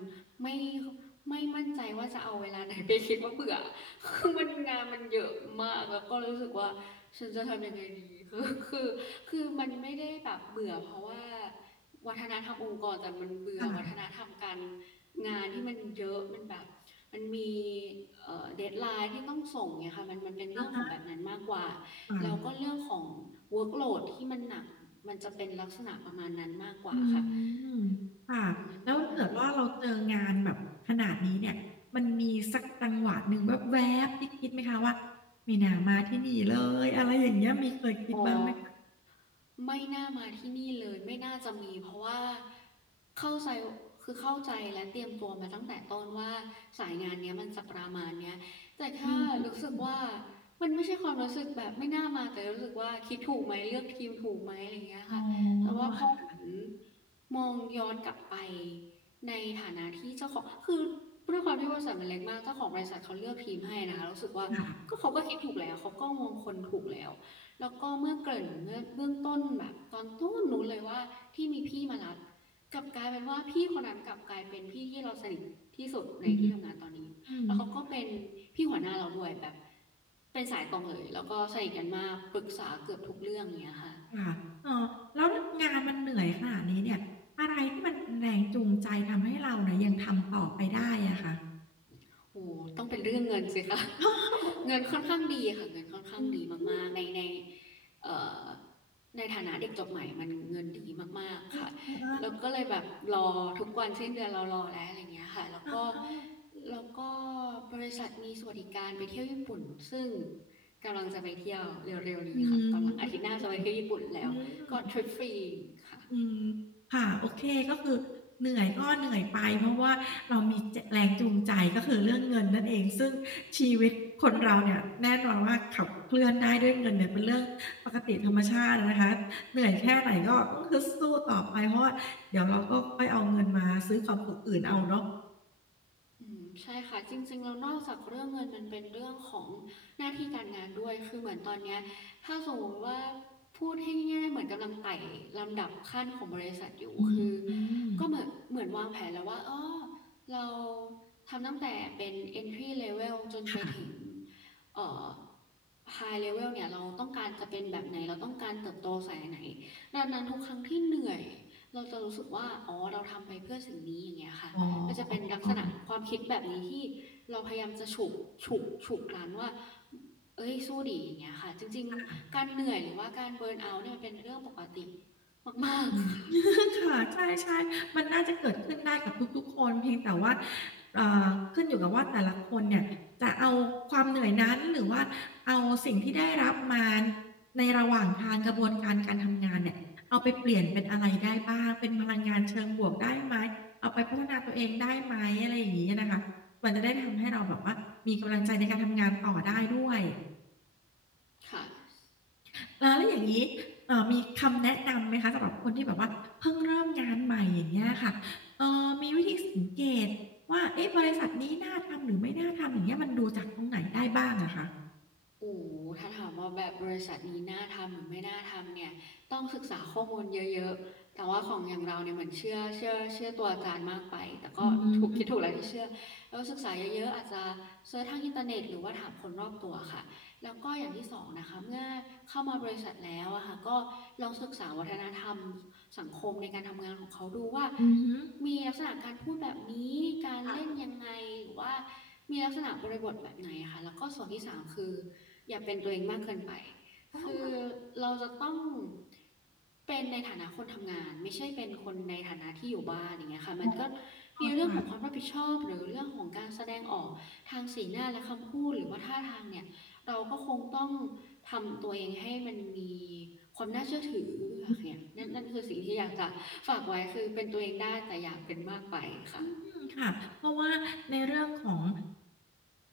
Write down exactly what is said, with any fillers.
ไม่ไม่มั่นใจว่าจะเอาเวลาไหนไปคิดว่าเบื่อคือมันงานมันเยอะมากแล้วก็รู้สึกว่าฉันจะทำยังไงดีคือคือคือมันไม่ได้แบบเบื่อเพราะว่าวัฒนธรรมองค์กรแต่มันเบื่อวัฒค่ะนธรรมการงานที่มันเยอะมันแบบมันมีเอ่อเดดไลน์ที่ต้องส่งเนี่ยค่ะมันมันเป็นอะเรื่องของฮะแบบนั้นมากกว่าค่ะแล้วก็เรื่องของ workload ที่มันหนักมันจะเป็นลักษณะประมาณนั้นมากกว่าอืค่ะมค่ะประมาณแล้วถ้าเกิดว่าเราเจองานแบบขนาดนี้เนี่ยมันมีสักจังหวะหนึ่งแวบๆที่คิดไหมคะว่าไม่น่ามาที่นี่เลยอะไรอย่างเงี้ยมีเคยคิดอ๋อ บ้างไหมคะไม่น่ามาที่นี่เลยไม่น่าจะมีเพราะว่าเข้าใจคือเข้าใจและเตรียมตัวมาตั้งแต่ต้นว่าสายงานเนี้ยมันจะประมาณเนี้ยแต่อืแค่รู้สึกมว่ามันไม่ใช่ความรู้สึกแบบไม่น่ามาแต่รู้สึกว่าคิดถูกไหมเลือกทีมถูกไหมอะไรอย่างเงี้ยอ๋ค่ะแต่ว่าอพอเหมือนมองย้อนกลับไปในฐานะที่เจ้าของคือด้วยความที่บริษัทมันเล็กมากเจ้าของบริษัทเขาเลือกทีมให้นะคะรู้สึกว่าค่ะก็เขาก็คิดถูกแล้วเขาก็มองคนถูกแล้ว แล้วก็เมื่อเกริ่นเมื่อเบื้องต้นแบบตอนต้นนู้นเลยว่าที่มีพี่มารับกลับกลายเป็นว่าพี่คนนั้นกลับกลายเป็นพี่ที่เราสนิทที่สุดในอือฮึที่ทำงานตอนนี้อืมแล้วเขาก็เป็นพี่หัวหน้าเราด้วยแบบเป็นสายตรงเลยแล้วก็สนิทกันมากปรึกษาเกือบทุกเรื่องอย่างเงี้ยค่ะค่ะเอ่อแล้วงานมันเหนื่อยขนาดนี้เนี่ยอะไรที่มันเป็นแรงจูงใจทำให้เราเนี่ยยังทำต่อไปได้อะคะโอ้โฮต้องเป็นเรื่องเงินสิคะเงินค่อนข้างดีค่ะเงินค่อนข้างอืดีมากๆในมในเอ่อในฐานะเด็กจบใหม่มันเงินดีมากๆค่ะเราก็เลยแบบรอทุกวันสิ้นเดือนเรารอแล้วอะไรอย่างเงี้ยค่ะแล้วก็แล้วก็บริษัทมีสวัสดิการไปเที่ยวญี่ปุ่นซึ่งกำลังจะไปเที่ยวเร็วๆนี้อืค่ะกำลังอาทิตย์หน้าจะไปเที่ยวญี่ปุ่นแล้วก็ทริปฟรีค่ะ อืมค่ะโอเคก็คือเหนื่อยก็เหนื่อยไปเพราะว่าเรามีจแรงจูงใจก็คือเรื่องเงินนั่นเองซึ่งชีวิตคนเราเนี่ยแน่นอนว่าขับเคลื่อนได้ด้วยเงินเนี่ยเป็นเรื่องปกติธรรมชาติอะนะคะเหนื่อยแค่ไหนก็ก็คือสู้ต่อไปเพราะว่าเดี๋ยวเราก็ค่อยเอาเงินมาซื้อความสุขอื่นเอาเนาะอืมใช่ค่ะจริงๆแล้วนอกจากเรื่องเงินมันเป็นเรื่องของหน้าที่การงานด้วยคือเหมือนตอนเนี้ยถ้าสมมติว่าพูดให้ง่ายๆเหมือนกำลังไต่ลำดับขั้นของบริษัทอยู่อืคือมก็เหมือนเหมือนวางแผนแล้วว่าอ้อเราทำตั้งแต่เป็น entry level จนไปถึงค่ะเอ่อ high level เนี่ยเราต้องการจะเป็นแบบไหนเราต้องการเติบโตสายไหนดังนั้นทุกครั้งที่เหนื่อยเราจะรู้สึกว่าอ๋อเราทำไปเพื่อสิ่งนี้อย่างเงี้ยค่ะ อ๋ก็จะเป็นลักษณะอความคิดแบบนี้ที่เราพยายามจะฉุกฉุกฉุกรั้นว่าเอ้ยสู้ดิอย่างเงี้ยค่ะจริงๆการเหนื่อยหรือว่าการเบิร์นเอาท์เนี่ยมันเป็นเรื่องปกติมากอืม ๆค่ะ ค่ะใช่ๆมันน่าจะเกิดขึ้นได้กับทุกๆคนเพียงแต่ว่าเอ่อขึ้นอยู่กับว่าแต่ละคนเนี่ยจะเอาความเหนื่อยนั้นหรือว่าเอาสิ่งที่ได้รับมาในระหว่างทางกระบวนการการทำงานเนี่ยเอาไปเปลี่ยนเป็นอะไรได้บ้างเป็นพลังงานเชิงบวกได้ไหมเอาไปพัฒนาตัวเองได้ไหมอะไรอย่างงี้นะคะมันจะได้ทำให้เราแบบว่ามีกำลังใจในการทำงานต่อได้ด้วย ค่ะแล้วอย่างงี้เอ่อมีคำแนะนำไหมคะสำหรับคนที่แบบว่าเพิ่งเริ่มงานใหม่อย่างเงี้ยค่ะเอ่อมีวิธีสังเกตว่าเอ๊ะบริษัทนี้น่าทำหรือไม่น่าทำอย่างเงี้ยมันดูจากตรงไหนได้บ้างอะคะโอ้โฮถ้าถามว่าแบบบริษัทนี้น่าทำหรือไม่น่าทำเนี่ยต้องศึกษาข้อมูลเยอะๆแต่ว่าของอย่างเราเนี่ยเหมือนเชื่อเชื่อเชื่อตัวอาจารย์มากไปแต่ก็อืถูกคิดถูกแล้วมที่เชื่อแล้วศึกษาเยอะๆอาจจะเซิร์ชทางอินเทอร์เน็ตหรือว่าถามคนรอบตัวค่ะแล้วก็อย่างที่สองนะคะเมื่อเข้ามาบริษัทแล้วอะค่ะก็ลองศึกษาวัฒนธรรมสังคมในการทำงานของเขาดูว่าอือฮึมีลักษณะการพูดแบบนี้การเล่นค่ะยังไงหรือว่ามีลักษณะบริบทแบบไหนอะค่ะแล้วก็ส่วนที่สามคือ อย่าเป็นตัวเองมากเกินไป อ๋คืออเราจะต้องเป็นในฐานะคนทำงานไม่ใช่เป็นคนในฐานะที่อยู่บ้านอย่างเงี้ยค่ะมันก็มีเรื่องของความค่ะรับผิดชอบหรือเรื่องของการแสดงออกทางสีหน้าและคำพูดหรือว่าท่าทางเนี่ยเราก็คงต้องทำตัวเองให้มันมีความน่าเชื่อถืออะเนี่ยนั่นนั่นคือสิ่งที่อยากจะฝากไว้คือเป็นตัวเองได้แต่อย่าเป็นมากไปค่ะ อืมค่ะเพราะว่าในเรื่องของ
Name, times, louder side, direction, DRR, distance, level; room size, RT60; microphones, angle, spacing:
voice 1, 0.0-11.7 12.0-23.3 23.5-27.5 28.5-29.5 38.1-38.5 39.6-42.7 43.2-43.7 44.0-56.1 56.4-56.7 57.3-58.8 59.2-60.9 61.3-72.1 72.7-75.4 75.8-79.5 80.3-84.0 91.9-94.0 94.3-98.6 99.1-110.3 110.8-116.0 136.2-143.1 143.5-149.9 150.3-150.9 151.3-155.2 155.9-168.1 168.4-170.0 170.4-174.9 175.4-176.3 201.4-202.0 215.4-224.7 225.0-237.9 238.4-248.9 249.9-263.3 263.5-269.5, left 2 dB, 30° left, -3 dB, 4.9 m, -38 dB
voice 2, 13.6-13.9 20.6-20.9 22.1-22.4 26.9-28.0 28.3-28.5 28.9-30.5 30.9-31.5 31.9-35.0 35.5-38.5 49.0-49.4 49.7-49.8 55.1-56.0 64.5-64.6 76.2-76.5 77.3-77.6 84.1-84.4 84.6-84.9 85.1-87.0 87.4-91.4 94.0-94.7 96.2-96.8 101.5-102.2 105.7-106.2 112.3-113.0 114.2-114.8 116.1-116.5 116.9-118.0 118.4-135.0 147.0-148.0 153.5-153.7 164.5-164.9 165.4-165.5 172.0-172.2 175.9-187.1 187.5-189.7 190.1-193.5 193.8-196.2 196.6-197.7 198.0-200.1 202.5-206.1 206.4-210.1 210.5-214.7 224.6-225.2 237.8-238.3 240.4-240.6 247.1-247.5 253.6-253.7 254.4-254.8 269.4-272.1, left 2 dB, 75° left, 0 dB, 3.3 m, -30 dB
24.0 x 18.5 x 7.5 m, 0.79 s
head